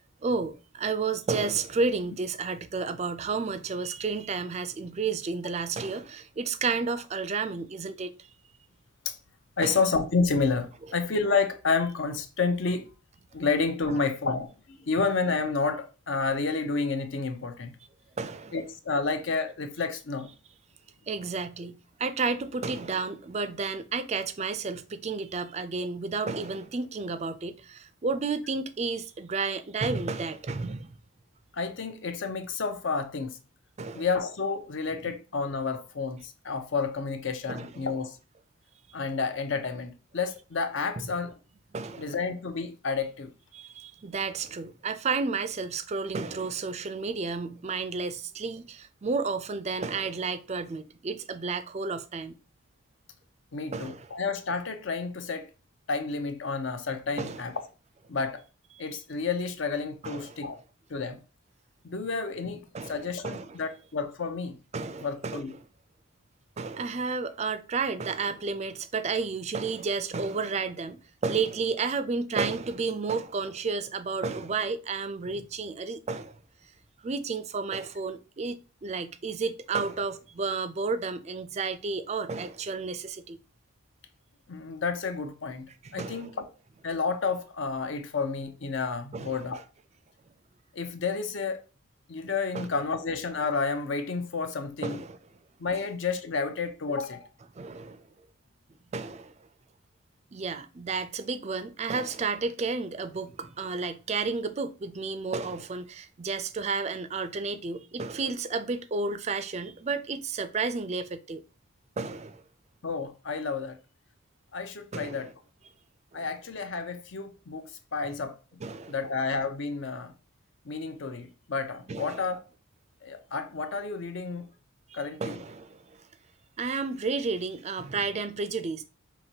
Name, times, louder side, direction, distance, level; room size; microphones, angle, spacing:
voice 1, 0.2-8.1 9.6-9.8 18.2-18.5 21.1-30.9 33.8-34.1 35.0-35.1 37.5-37.7 41.0-41.1 41.7-42.2 43.5-52.4 53.7-54.1 57.2-57.4 58.8-58.9 60.0-60.4 62.4-63.6 64.7-65.5 66.6-76.3 77.0-78.6 78.8-83.4 85.8-86.3 89.1-89.3 92.5-92.7 94.8-95.2 97.6-98.0 98.9-99.3 100.3-111.4 112.0-112.4 114.9-115.2 116.1-116.3 118.6-118.9 121.9-122.2 124.9-125.8 126.6-128.8, right 4 dB, 30° right, 0.4 m, -32 dB
voice 2, 9.6-12.9 13.3-17.7 18.5-20.3 31.5-33.4 33.9-38.2 38.9-41.3 42.0-43.3 53.5-55.5 55.9-57.5 58.1-58.4 58.8-60.6 60.9-61.2 61.8-62.6 62.9-64.6 65.0-65.5 84.5-86.5 86.8-89.6 90.7-91.6 92.1-95.0 95.6-97.3 112.8-113.8 114.5-115.3 116.1-118.3 118.9-120.1 120.7-122.4 123.0-124.5 124.9-125.4, left 4 dB, 60° left, 0.6 m, -30 dB
5.8 x 2.9 x 2.8 m
head